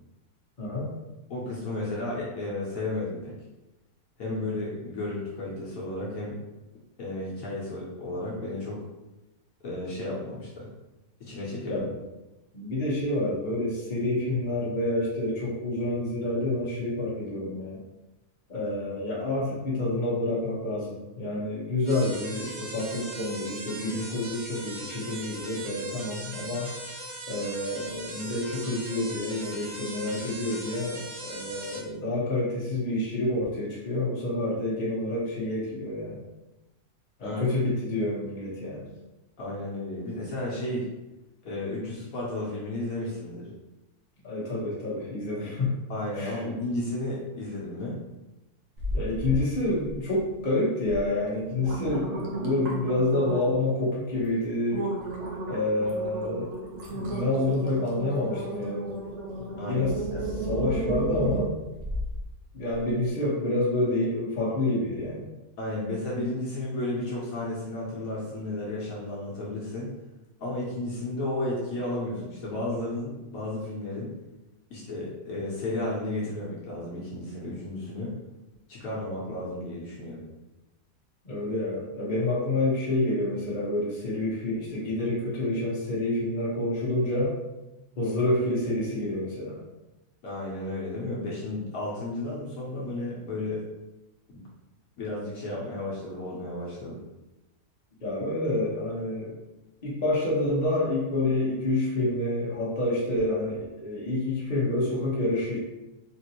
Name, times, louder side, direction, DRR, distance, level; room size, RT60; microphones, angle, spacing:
voice 1, 0.6-0.9 11.7-11.9 12.5-17.8 18.5-26.7 27.3-36.2 37.2-38.9 44.2-45.7 46.2-46.4 48.9-54.9 55.5-56.5 56.9-58.9 59.4-60.0 60.5-61.5 62.5-65.2 81.2-87.4 88.0-89.6 98.0-99.4 99.8-105.6, left 2 dB, 35° left, -6 dB, 0.9 m, -28 dB
voice 2, 1.3-3.3 4.2-6.4 7.0-8.8 9.6-10.7 11.2-11.9 37.2-37.4 39.4-40.9 41.4-43.5 45.9-48.0 59.6-60.3 65.6-69.9 70.4-74.1 74.7-78.1 78.7-80.3 90.2-93.6 94.3-94.4 95.0-97.0, left 1 dB, 65° left, -5 dB, 1.2 m, -33 dB
sound 1, 21.9-31.8, right 1 dB, 85° right, 1.4 m, -39 dB
sound 2, 48.8-49.4 49.8-50.3 50.9-51.0 51.4-53.6 54.1-54.3 54.7-62.2 62.7-62.8, right 1 dB, 60° right, 0.9 m, -33 dB
3.7 x 2.5 x 2.9 m, 1.0 s
omnidirectional pair, 1.6 m